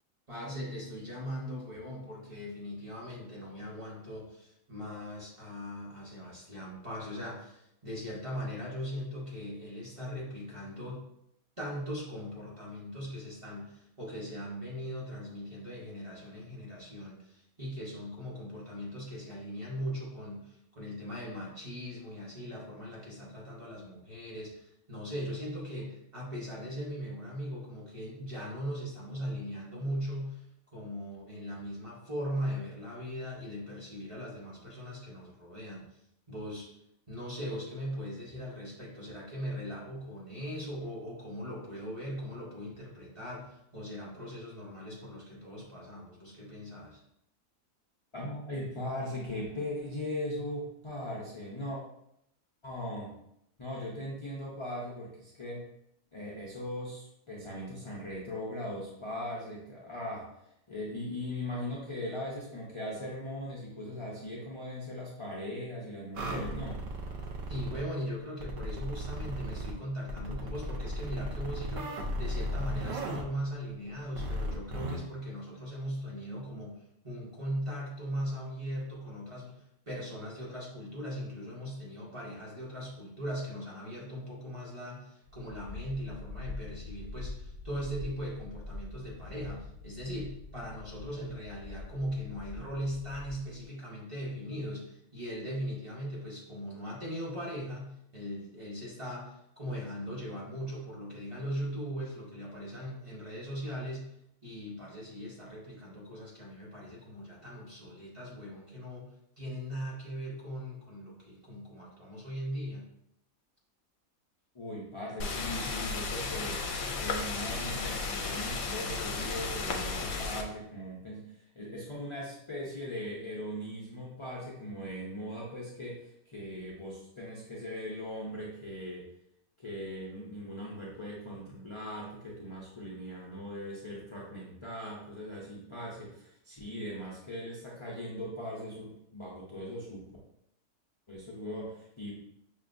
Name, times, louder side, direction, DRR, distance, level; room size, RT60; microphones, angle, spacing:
voice 1, 0.3-11.0 11.6-30.5 30.7-35.8 36.3-36.7 37.1-47.0 67.5-76.8 77.0-104.1 104.4-109.1 109.4-112.9, equal, 25° right, -6 dB, 0.9 m, -39 dB
voice 2, 48.1-51.8 52.6-53.2 53.6-55.6 56.1-60.3 60.7-66.9 114.5-116.6 117.0-129.1 129.6-140.0 141.1-142.2, left 1 dB, 40° left, -4 dB, 0.4 m, -39 dB
sound 1, 66.1-67.8 68.4-69.7 70.1-73.2 74.2-75.0, equal, 55° right, 0.6 m, -36 dB
sound 2, 85.2-93.7, left 3 dB, 60° left, 0.8 m, -44 dB
sound 3, 115.2-120.4, left 4 dB, 80° left, 1.0 m, -34 dB
6.1 x 2.2 x 2.5 m, 0.79 s
omnidirectional pair, 1.4 m